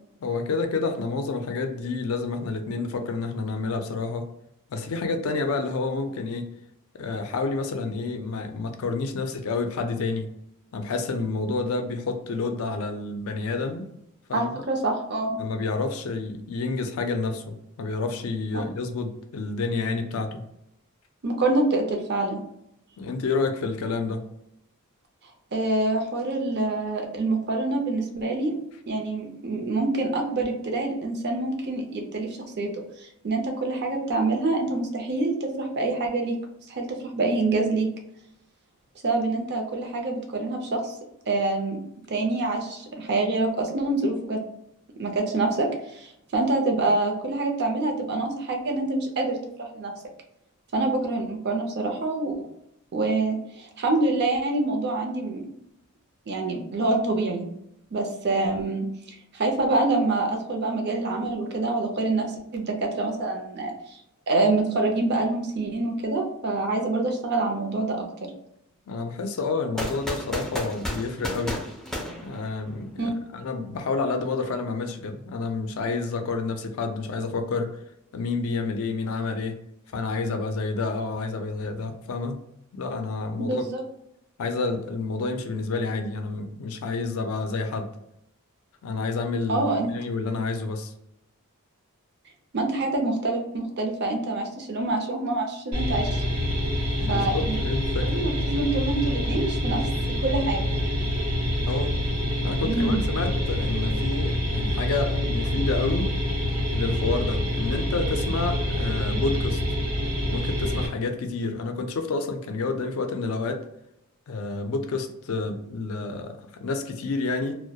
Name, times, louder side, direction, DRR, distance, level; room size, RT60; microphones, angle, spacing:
voice 1, 0.2-4.3 4.7-6.5 6.9-10.3 10.7-13.9 14.3-14.6 15.4-20.4 23.0-24.2 68.9-71.6 72.2-77.7 78.1-79.6 79.9-82.4 82.7-83.6 84.4-87.9 88.8-90.9 97.0-98.2 101.7-101.9 102.4-106.1 106.7-109.6 110.3-113.6 114.3-117.5, left 3 dB, 70° left, 6 dB, 0.4 m, -29 dB
voice 2, 14.3-15.4 18.5-18.6 21.2-22.4 25.5-28.5 28.9-36.4 36.7-37.9 39.0-40.9 41.3-41.8 42.1-44.4 45.0-49.9 50.7-52.5 52.9-55.4 56.3-57.5 57.9-58.9 59.3-64.0 64.3-68.1 73.0-73.1 83.4-83.8 89.5-89.9 92.5-96.2 97.1-97.6 98.1-99.8 100.2-100.6 102.7-103.0, right 2 dB, 50° right, 2 dB, 0.5 m, -26 dB
sound 1, 69.8-73.0, equal, 5° left, 0.4 m, -33 dB
sound 2, 95.7-110.9, equal, 85° right, 0.9 m, -26 dB
2.2 x 2.0 x 2.7 m, 0.79 s
head